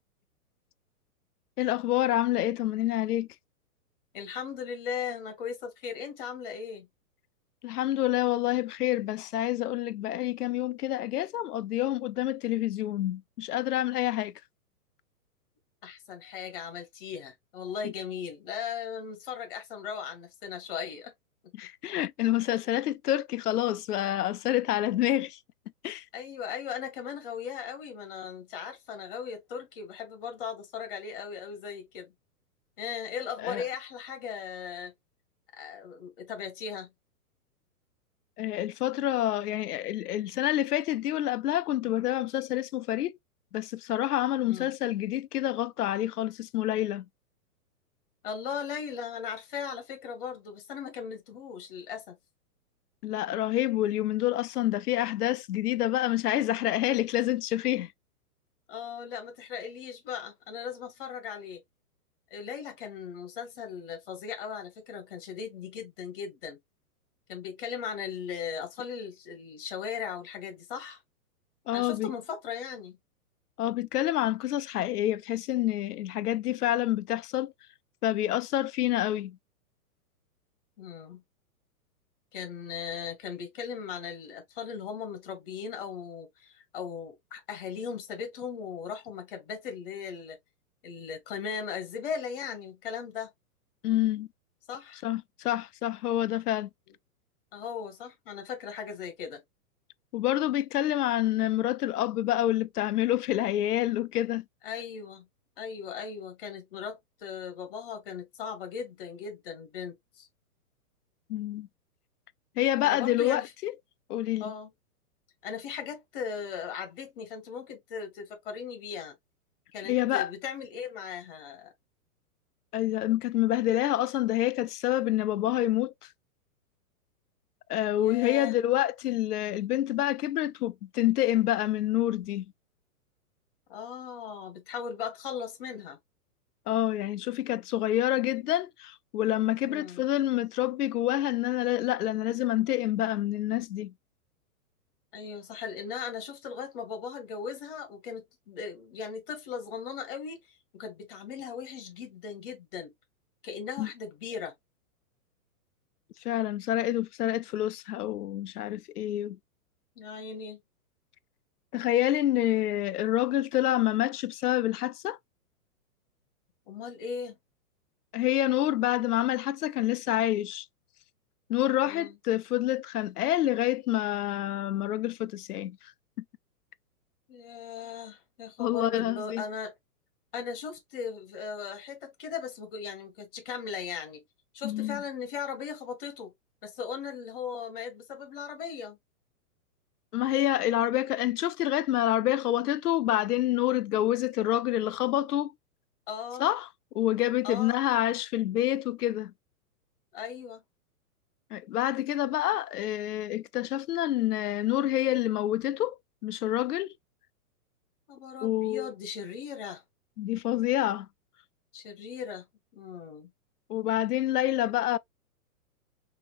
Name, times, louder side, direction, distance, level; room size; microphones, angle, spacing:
voice 1, 1.6-3.3 7.6-14.3 21.6-25.4 25.8-26.0 33.4-33.6 38.4-43.2 43.5-47.1 53.0-57.9 71.7-72.1 73.6-77.5 78.0-79.4 93.8-94.3 95.0-96.7 100.1-104.4 111.3-111.7 112.6-113.7 114.1-114.5 119.9-120.3 122.7-125.9 127.7-132.5 136.7-143.9 153.8-153.9 156.2-159.4 161.7-165.2 168.1-170.7 171.5-175.8 178.6-179.4 184.6-185.0 190.1-195.5 196.4-196.7 196.9-199.3 201.5-206.0 206.2-206.9 208.4-208.9 210.2-211.1 213.7-215.0, left 14 dB, 85° left, 0.6 m, -27 dB
voice 2, 4.1-6.9 15.8-21.1 22.6-22.8 26.1-32.1 32.8-34.9 35.5-36.9 44.4-44.7 48.2-52.1 58.7-61.6 62.3-66.6 67.3-71.0 71.7-73.0 80.8-81.2 82.3-90.4 90.8-93.3 94.7-95.0 97.5-99.4 104.6-105.2 105.6-110.3 112.8-113.5 114.4-114.7 115.4-119.1 119.7-121.7 128.0-128.6 133.7-136.0 138.2-138.5 139.7-140.0 145.1-150.4 150.7-152.9 153.4-154.5 160.0-160.6 166.7-167.4 171.8-172.2 177.3-179.7 180.3-184.2 184.5-186.3 186.6-189.0 196.1-196.5 197.4-197.8 200.1-200.6 208.1-209.8 211.7-212.4 212.7-213.3, left 7 dB, 35° left, 1.4 m, -38 dB
3.9 x 2.9 x 2.5 m
hypercardioid pair, 165°, 45 cm